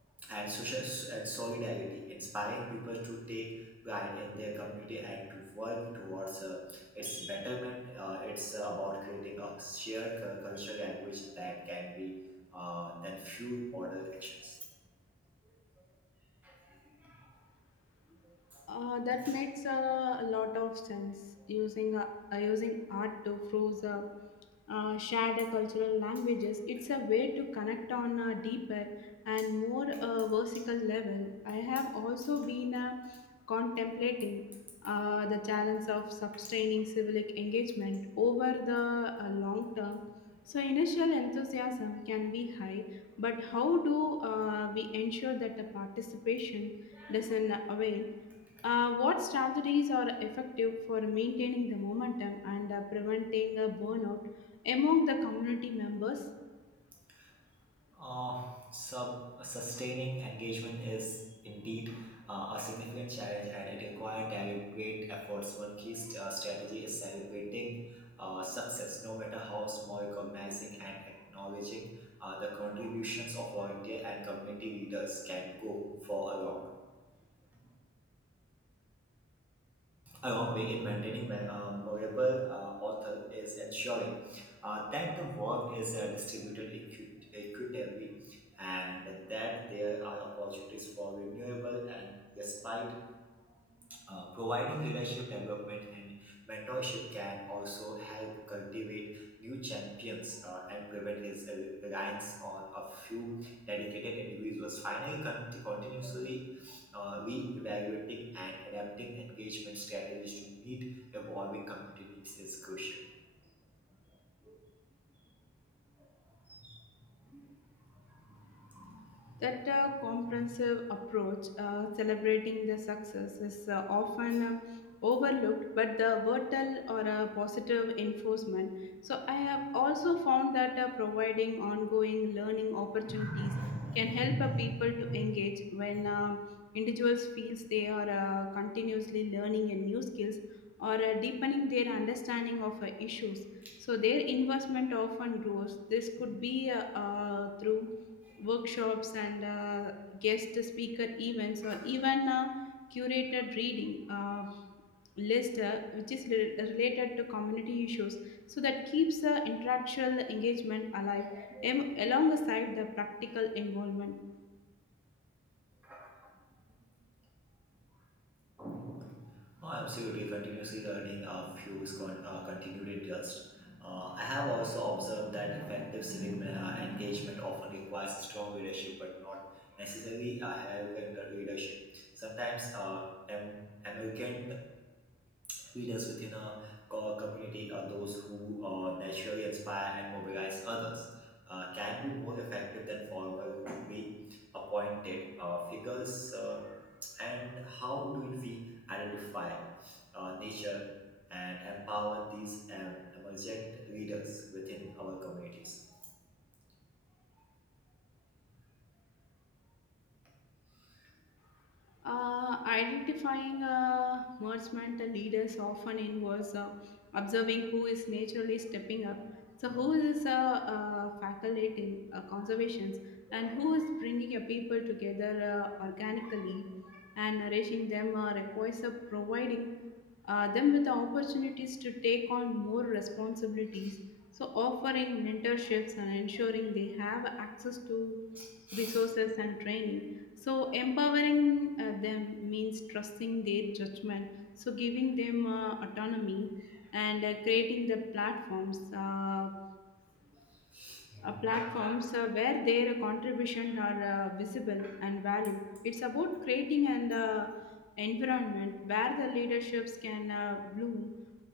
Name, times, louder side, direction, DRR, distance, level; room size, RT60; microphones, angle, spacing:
voice 1, 0.2-12.2 12.5-14.6 15.4-15.5 16.4-17.4 18.1-18.6 19.2-19.4 21.4-21.5 40.5-40.6 46.9-47.4 48.5-48.6 57.1-57.3 57.9-76.7 80.1-93.0 93.5-93.6 93.8-113.0 114.1-114.2 114.4-114.6 116.0-116.9 117.1-117.5 117.9-119.7 120.3-120.4 133.0-135.2 135.9-136.0 143.6-143.7 148.2-148.5 151.6-151.8 154.3-154.4 161.1-161.8 165.8-166.3 168.6-184.6 185.5-200.9 201.3-206.0 210.7-211.1 219.7-219.9 222.4-222.5 223.3-223.9 226.1-226.5 226.8-227.1 233.8-233.9 238.4-239.0 240.6-240.8 246.6-246.8 249.4-249.5 250.3-252.0 253.6-253.8 254.8-254.9, equal, 10° right, -2 dB, 0.6 m, -40 dB
voice 2, 18.7-21.2 21.5-24.0 24.7-28.9 29.3-32.9 33.5-34.4 34.8-40.0 40.5-42.8 43.2-46.7 47.1-48.1 48.6-54.2 54.6-56.2 119.4-124.6 125.0-128.7 129.0-133.5 134.0-136.4 136.7-140.4 140.8-143.4 143.9-147.9 148.4-149.9 150.2-152.5 152.9-154.5 155.2-161.3 161.6-164.1 212.0-216.7 217.1-219.2 219.6-223.0 223.3-226.6 227.2-229.7 230.2-233.9 234.4-238.2 238.7-240.0 240.5-244.3 244.7-246.5 246.9-249.5 251.2-257.5 258.0-261.1, left 5 dB, 85° left, 8 dB, 0.3 m, -33 dB
4.9 x 2.9 x 3.3 m, 1.3 s
head